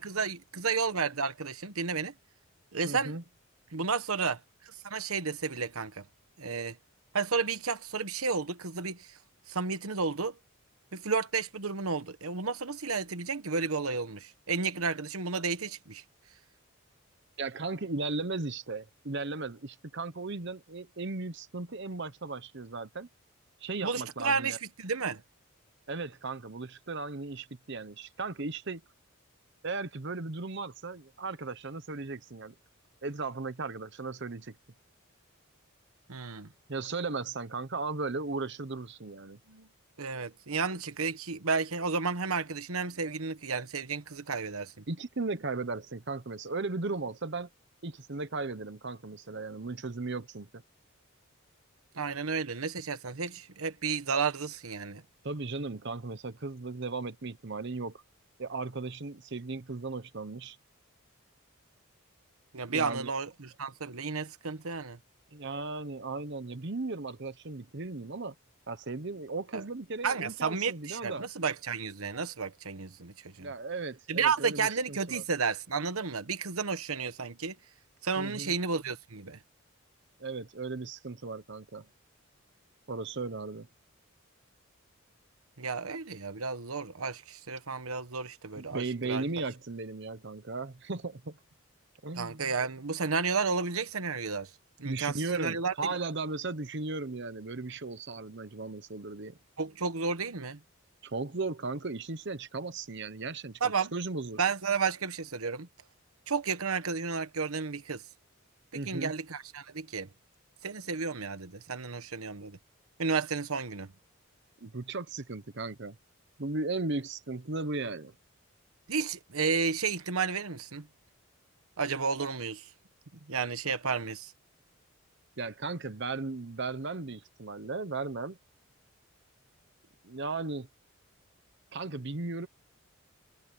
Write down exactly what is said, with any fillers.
kıza kıza yol verdi arkadaşın. Dinle beni. Ve Hı sen hı. bundan sonra kız sana şey dese bile kanka. E, hani sonra bir iki hafta sonra bir şey oldu. Kızla bir samimiyetiniz oldu. Bir flörtleşme durumun oldu. E bundan sonra nasıl ilerletebileceksin ki böyle bir olay olmuş? En yakın arkadaşım buna date'e çıkmış. Ya kanka ilerlemez işte. İlerlemez. İşte kanka o yüzden en, en büyük sıkıntı en başta başlıyor zaten. Şey yapmak Buluştukları an lazım ya. iş bitti değil mi? Evet kanka buluştukları an yine iş bitti yani. İş- Kanka işte eğer ki böyle bir durum varsa arkadaşlarına söyleyeceksin yani. Etrafındaki arkadaşlarına söyleyeceksin. Hmm. Ya söylemezsen kanka ama böyle uğraşır durursun yani. Evet. Yanlış çıkıyor ki belki o zaman hem arkadaşını hem sevgilini yani seveceğin kızı kaybedersin. İkisini de kaybedersin kanka mesela. Öyle bir durum olsa ben ikisini de kaybederim kanka mesela yani. Bunun çözümü yok çünkü. Aynen öyle. Ne seçersen seç hep bir zarardasın yani. Tabii canım kanka mesela kızla devam etme ihtimalin yok. E, arkadaşın sevdiğin kızdan hoşlanmış. Ya bir Yani anını o hoşlansa bile yine sıkıntı yani. yani aynen ya bilmiyorum arkadaşlarım bitirir miyim ama ya sevdiğim o Ya, kızla bir kere kanka imkansız samimiyet bir daha düşer. da. Nasıl bakacaksın yüzüne? Nasıl bakacaksın yüzüne çocuğun? Ya evet evet Biraz da öyle bir kendini sıkıntı kötü var. hissedersin anladın mı? Bir kızdan hoşlanıyor sanki. Sen Hı onun hı. şeyini bozuyorsun gibi. Evet öyle bir sıkıntı var kanka. Orası öyle harbi. Ya öyle ya biraz zor. Aşk işleri falan biraz zor işte böyle Bey aşktır beynimi arkadaş. yaktın benim ya kanka. Kanka yani bu senaryolar olabilecek senaryolar. İmkansız Düşünüyorum. senaryolar değil. Hala da mesela düşünüyorum yani. Böyle bir şey olsa harbiden acaba nasıl olur diye. Çok çok zor değil mi? Çok zor kanka. İşin içinden çıkamazsın yani. Gerçekten çıkamazsın. Tamam. Psikolojin bozulur. Ben sana başka bir şey soruyorum. Çok yakın arkadaşın olarak gördüğüm bir kız. Bir Hı gün hı. geldi karşına dedi ki seni seviyorum ya dedi. Senden hoşlanıyorum dedi. Üniversitenin son günü. Bu çok sıkıntı kanka. Bu bir- en büyük sıkıntı da bu yani. Hiç eee, şey ihtimali verir misin? Acaba olur muyuz? Yani şey yapar mıyız? Ya kanka ver, vermem büyük ihtimalle. Vermem. Yani kanka bilmiyorum.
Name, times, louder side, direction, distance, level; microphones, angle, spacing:
voice 1, 0.0-2.1 2.7-3.2 3.7-4.4 4.8-6.0 6.4-6.8 7.1-9.1 9.5-10.3 10.9-16.0 23.8-25.2 36.1-36.5 39.5-39.7 40.0-44.8 51.9-55.0 62.5-65.0 69.5-69.6 70.0-73.5 74.1-77.6 78.0-79.4 85.6-89.2 92.2-94.5 94.8-95.7 99.6-100.6 103.6-103.9 104.4-105.7 106.3-108.0 108.7-110.1 110.6-112.6 113.0-113.9 118.9-120.9 121.8-122.7 123.3-124.3, right 5 dB, 85° right, 1.2 m, -32 dB
voice 2, 2.8-3.2 17.4-23.1 23.6-24.6 25.9-28.8 29.6-32.5 33.0-34.6 36.7-39.4 44.9-47.5 47.8-50.6 55.2-58.0 58.4-60.6 62.7-63.1 65.3-68.3 68.7-71.3 73.4-75.2 78.2-78.5 80.2-81.9 82.9-83.7 88.6-91.4 92.0-92.5 94.8-99.4 101.0-104.4 108.7-109.1 114.6-116.0 116.4-118.1 125.4-128.4 130.0-130.7 131.7-132.5, right 3 dB, 55° right, 1.0 m, -36 dB
head